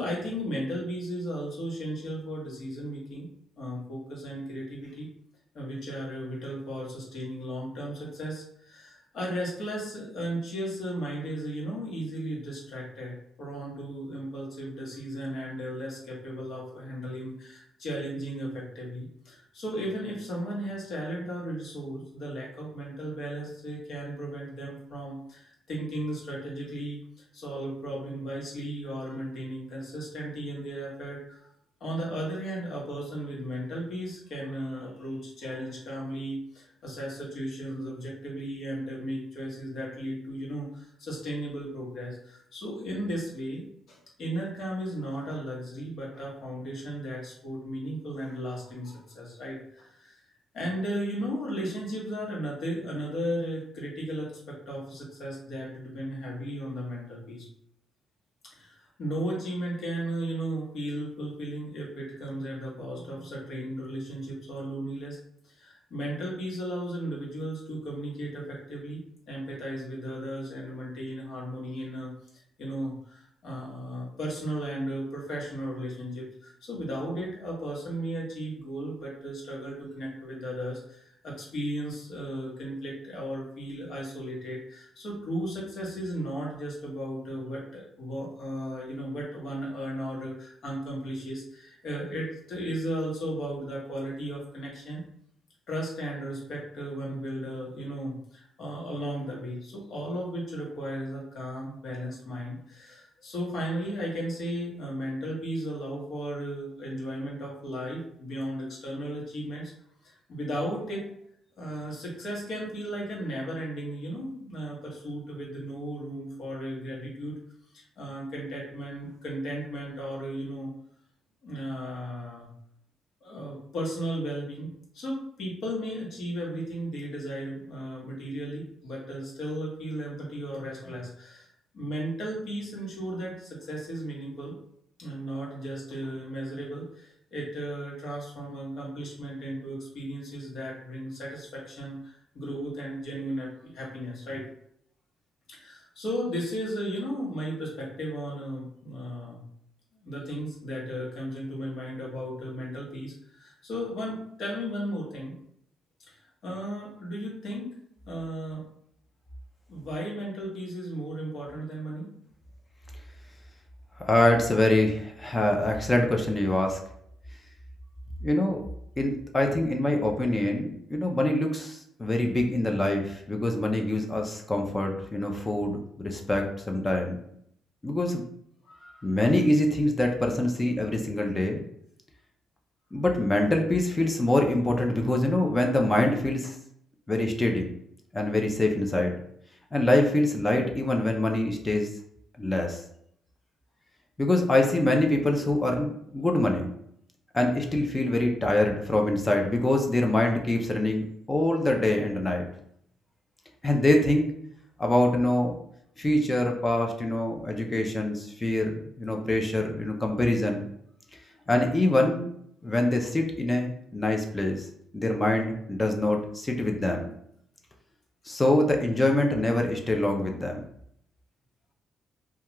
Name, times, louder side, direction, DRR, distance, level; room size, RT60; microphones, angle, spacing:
voice 1, 0.0-3.3 3.6-5.1 5.5-31.5 31.8-50.2 50.5-57.5 58.5-65.2 65.4-72.1 72.6-95.1 95.7-109.7 110.0-111.1 111.6-117.4 117.7-120.7 121.4-122.5 123.2-131.5 131.7-134.6 135.0-144.5 145.5-149.4 149.9-155.4 156.1-157.7 158.1-158.7 159.7-162.1 178.6-179.2, equal, 65° left, -3 dB, 1.0 m, -35 dB
voice 2, 164.0-166.8 168.2-168.6 169.0-177.2 177.8-178.2 179.0-181.6 182.9-186.5 187.1-187.7 188.1-189.1 189.7-191.9 192.4-192.8 194.2-196.7 197.3-202.5 203.6-204.3 204.8-205.5 206.0-210.6 211.5-212.3 212.6-214.7 214.9-217.1 218.3-220.6, left 1 dB, 20° left, 2 dB, 0.5 m, -25 dB
2.3 x 2.3 x 3.0 m, 0.70 s
cardioid pair, 90°, 0 cm